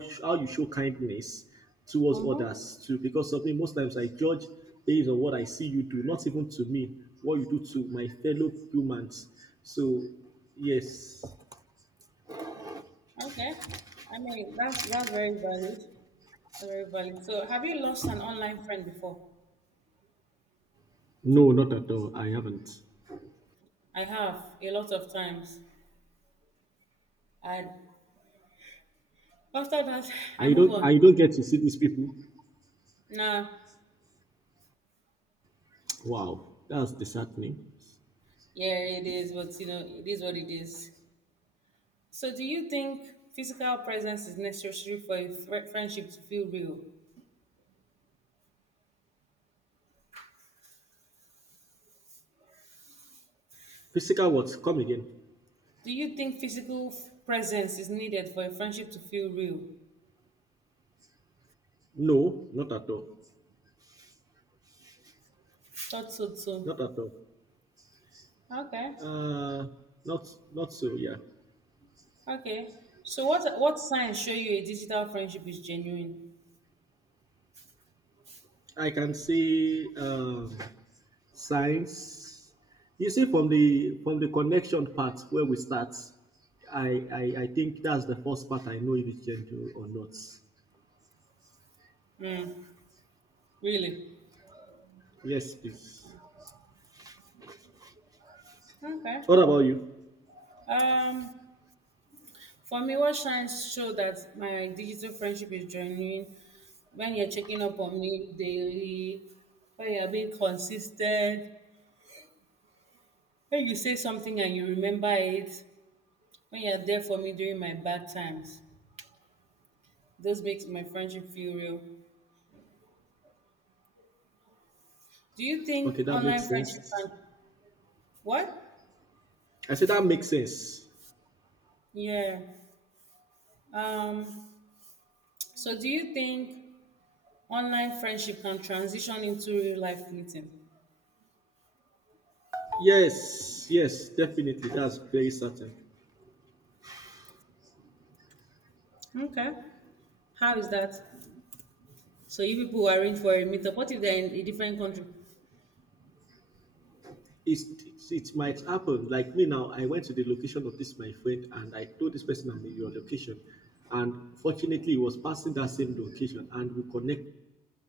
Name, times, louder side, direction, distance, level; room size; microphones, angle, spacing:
voice 1, 0.0-1.4 1.9-4.5 4.9-6.9 7.2-9.2 9.6-10.1 10.6-11.3 12.3-12.8 13.3-13.4 13.7-14.1 14.7-14.9 16.5-16.6 18.0-18.2 21.2-22.8 23.1-23.2 30.4-32.1 35.9-36.4 36.7-37.6 53.9-55.1 61.9-63.1 66.6-67.1 69.0-69.7 70.0-71.2 78.8-80.7 81.4-82.4 83.0-86.1 86.6-90.4 95.2-95.9 97.0-97.1 97.4-97.6 97.8-97.9 99.3-99.8 126.0-126.6 129.6-130.8 142.5-145.7 146.8-147.2 157.0-157.2 157.5-157.7 158.0-163.4 163.9-164.2 164.4-167.3, right 2 dB, 25° right, 1.1 m, -28 dB
voice 2, 2.1-2.5 13.2-13.7 14.1-15.9 16.6-19.2 23.9-25.6 27.4-27.8 28.6-28.8 29.5-30.9 33.1-33.5 38.6-40.9 42.1-43.1 43.4-46.8 50.1-50.3 53.6-53.8 55.8-59.7 65.7-66.7 68.5-69.1 72.3-72.8 73.0-76.2 78.3-78.4 92.2-92.6 93.6-94.0 94.4-95.3 96.0-96.6 97.5-97.6 98.2-98.5 98.8-99.3 100.3-101.3 102.2-106.3 106.9-109.3 109.8-111.5 112.1-112.3 113.5-115.6 116.5-118.6 119.0-119.1 120.2-121.9 122.5-122.6 124.0-124.1 125.4-127.2 128.2-128.6 131.9-132.5 133.7-134.4 135.4-136.6 137.5-140.6 149.1-149.6 150.4-151.0 152.3-155.1, right 3 dB, 50° right, 1.6 m, -32 dB
27.5 x 15.0 x 9.7 m
cardioid pair, 105°, 15 cm